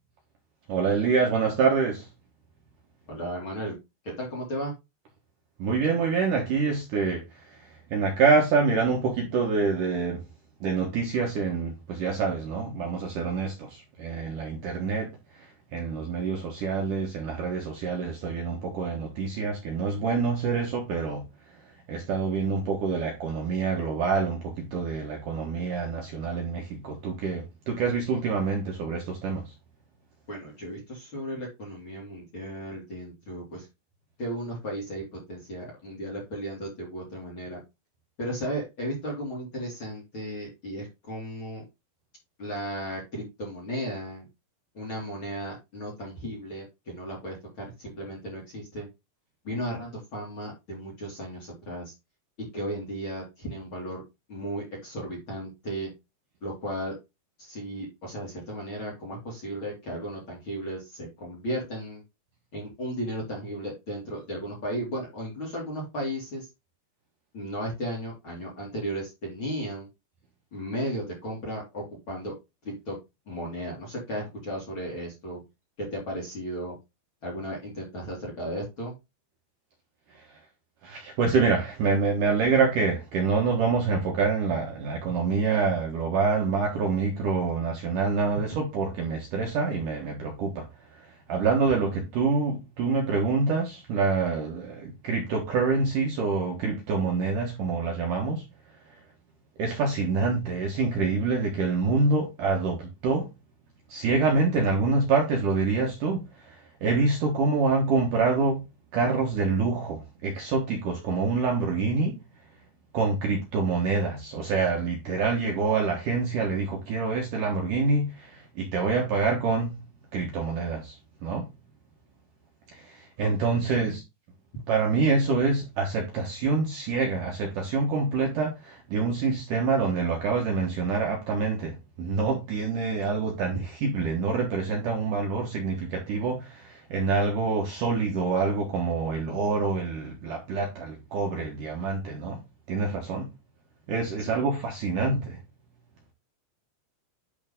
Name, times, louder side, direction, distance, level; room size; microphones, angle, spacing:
voice 1, 0.7-2.1 5.6-10.2 10.6-21.3 21.9-29.5 80.8-98.4 99.6-103.3 103.9-108.7 108.9-112.2 112.9-119.8 120.1-121.0 121.2-121.5 122.7-124.0 124.7-142.4 142.7-143.3 143.9-145.4, right 4 dB, 65° right, 2.2 m, -26 dB
voice 2, 3.1-3.8 4.0-4.7 30.3-33.7 34.2-37.6 38.2-41.6 42.4-44.3 44.7-48.9 49.4-51.9 52.4-54.0 54.3-55.9 56.4-56.9 57.4-62.0 62.5-66.5 67.3-69.9 70.5-72.3 72.6-73.0 73.3-75.4 75.8-76.8 77.2-78.9 123.2-123.9 144.2-144.3, equal, 35° left, 2.4 m, -35 dB
10.5 x 3.9 x 3.7 m
omnidirectional pair, 5.1 m